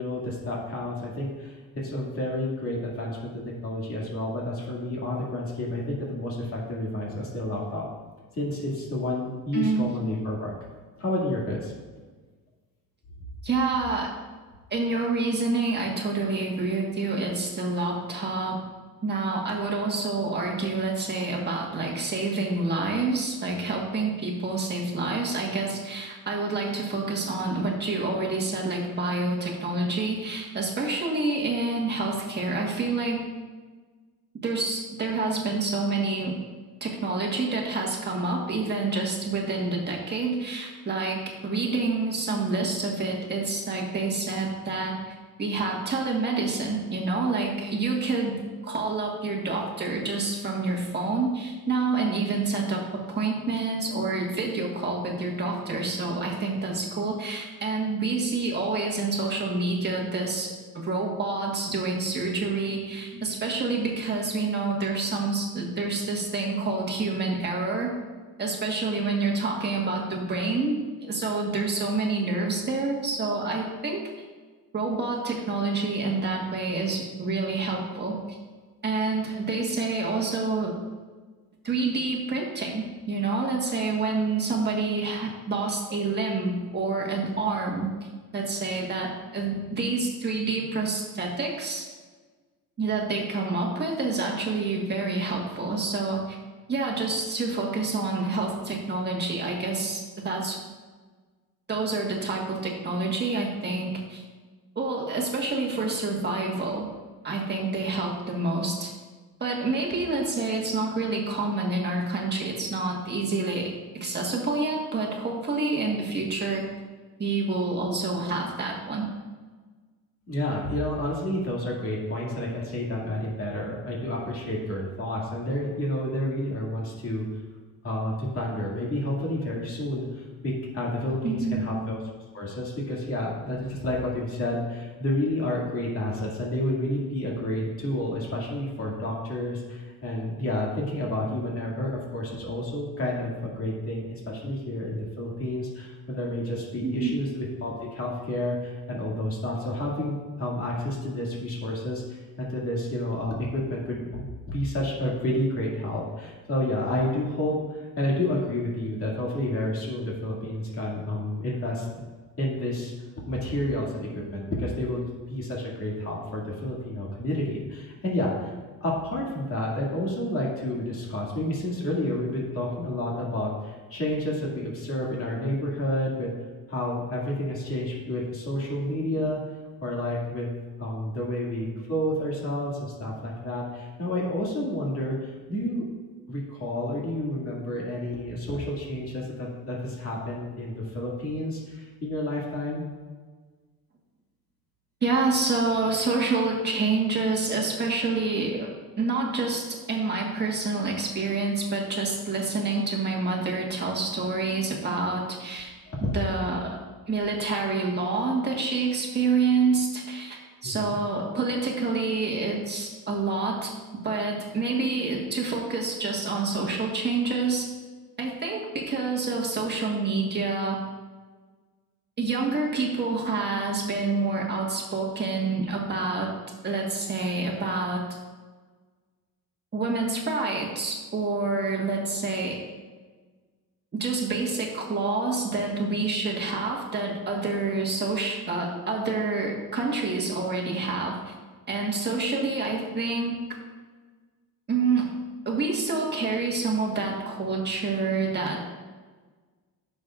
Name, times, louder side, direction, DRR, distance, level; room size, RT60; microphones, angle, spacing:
voice 1, 0.0-1.6 1.8-7.8 8.3-10.5 11.0-11.7 120.3-127.2 127.8-132.0 132.3-161.9 162.4-162.9 163.3-168.5 168.8-176.3 176.7-179.4 179.8-180.5 180.8-185.9 186.3-192.8 205.9-206.2 210.6-211.0, left 1 dB, 35° left, -3 dB, 2.3 m, -30 dB
voice 2, 9.5-9.9 13.4-14.1 14.7-18.6 19.0-33.3 34.4-36.4 36.8-67.9 68.4-74.0 74.7-78.4 78.8-80.7 81.6-87.9 88.3-91.8 92.8-96.4 96.7-100.6 101.7-104.2 104.7-106.9 107.2-108.9 109.4-116.6 117.2-119.1 131.2-131.7 146.8-147.1 195.0-198.7 199.0-205.7 206.0-206.8 207.1-213.7 214.0-217.7 218.2-220.8 222.2-226.3 226.6-228.0 229.7-232.6 233.9-241.3 241.7-243.4 244.7-245.1 245.4-248.6, right 3 dB, 25° right, -1 dB, 1.5 m, -28 dB
14.5 x 6.8 x 2.5 m, 1.4 s
cardioid pair, 145°, 38 cm